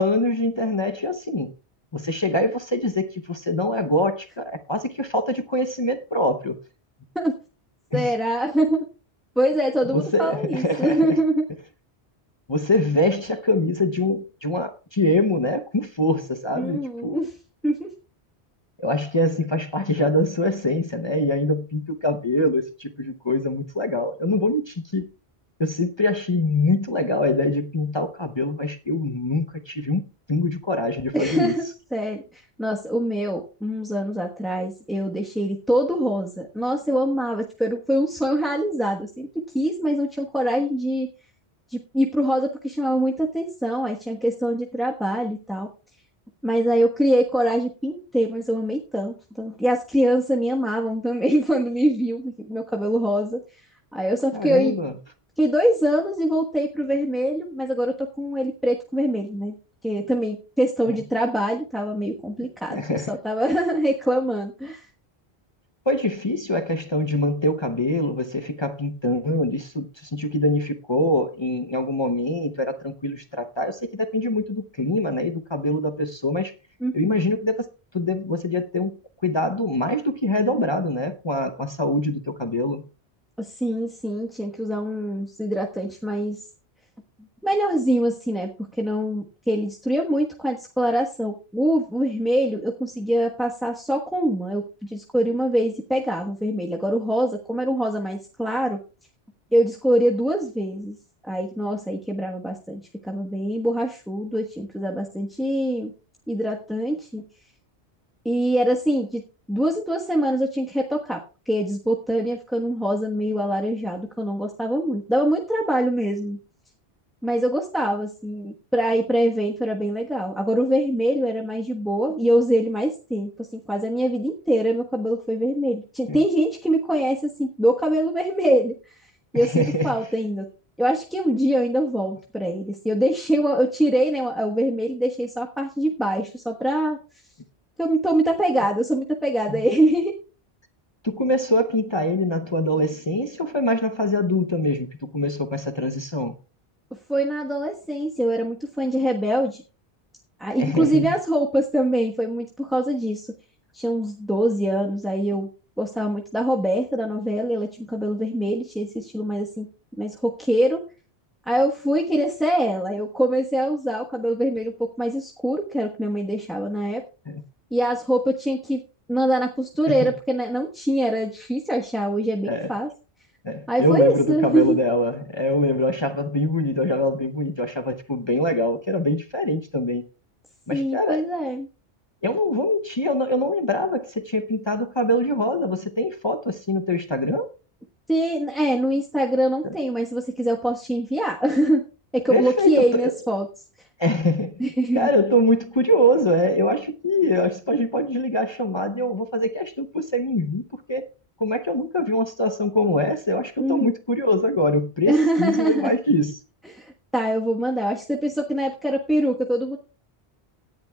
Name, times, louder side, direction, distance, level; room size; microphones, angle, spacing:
voice 1, 0.0-1.5 1.9-6.6 7.9-8.1 9.9-11.1 12.5-17.2 18.8-25.1 25.6-30.0 30.3-31.5 54.3-54.9 60.9-61.0 62.4-63.2 65.9-76.5 76.9-77.7 77.9-78.9 79.2-82.8 126.1-126.2 129.3-129.9 139.5-139.6 141.0-144.9 145.1-146.3 150.6-151.1 167.3-167.4 169.9-170.1 172.5-172.7 173.4-180.0 180.7-181.3 182.2-187.5 192.3-193.1 194.0-194.6 194.9-200.6 200.9-201.1 201.4-206.4, left 1 dB, 30° left, 0.7 m, -23 dB
voice 2, 7.9-8.9 9.4-11.5 16.6-17.3 17.6-17.9 31.1-31.7 31.9-41.1 41.7-45.7 46.4-53.4 53.9-54.7 55.4-59.5 59.8-64.8 76.8-77.2 83.4-86.4 87.4-98.8 99.5-101.0 101.2-105.9 106.3-107.2 108.2-109.2 109.5-111.2 111.5-116.4 117.2-128.7 129.3-130.4 130.8-137.0 137.8-140.1 147.1-149.6 150.4-153.3 153.7-155.5 155.8-159.7 160.0-160.8 161.5-167.0 167.7-168.8 169.1-172.9 173.7-174.8 180.7-181.7 188.1-191.8 192.1-193.5 194.6-195.1 203.6-203.9 205.1-205.9 206.7-209.8, right 1 dB, ahead, 1.1 m, -24 dB
17.5 x 10.5 x 2.3 m
omnidirectional pair, 1.1 m